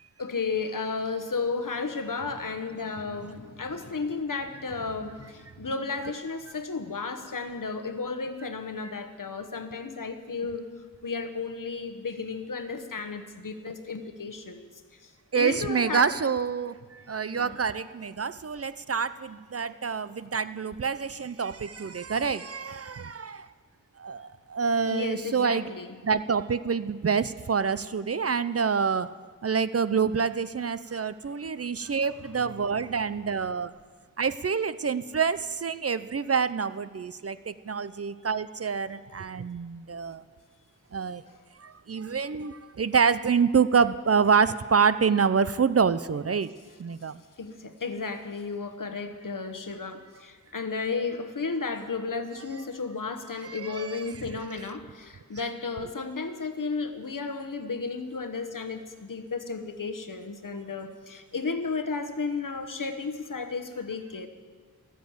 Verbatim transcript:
Okay, uh, so hi Shiba, and uh, I was thinking that uh, globalization is such a vast and uh, evolving phenomena that uh, sometimes I feel we are only beginning to understand its deepest implications. Even Yes, though I Mega. have, So uh, you are yeah, correct, Mega. So let's start with that uh, with that globalization topic today. Correct. Uh, yes, so I exactly. that topic will be best for us today, and uh, like uh, globalization has uh, truly reshaped the world, and uh, I feel it's influencing everywhere nowadays, like technology, culture, and uh, uh, even it has been took up a vast part in our food also, right, Mega? Ex- Exactly, you are correct, uh, Shiva. And I feel that globalization is such a vast and evolving phenomena that uh, sometimes I feel we are only beginning to understand its deepest implications. And uh, even though it has been uh, shaping societies for decades,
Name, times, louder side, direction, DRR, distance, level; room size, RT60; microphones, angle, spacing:
voice 1, 0.2-10.7 11.0-16.2 17.3-17.6 24.8-25.9 31.6-31.9 32.3-32.4 41.3-41.4 47.4-64.3, left 4 dB, 70° left, 8 dB, 1.1 m, -33 dB
voice 2, 15.3-23.5 24.0-25.7 26.0-29.1 29.4-33.7 34.2-40.2 40.9-41.2 41.6-46.5 46.8-47.2 53.4-54.1, right 6 dB, 45° right, 14 dB, 0.5 m, -27 dB
12.5 x 10.0 x 7.9 m, 1.6 s
wide cardioid pair, 65°, 33 cm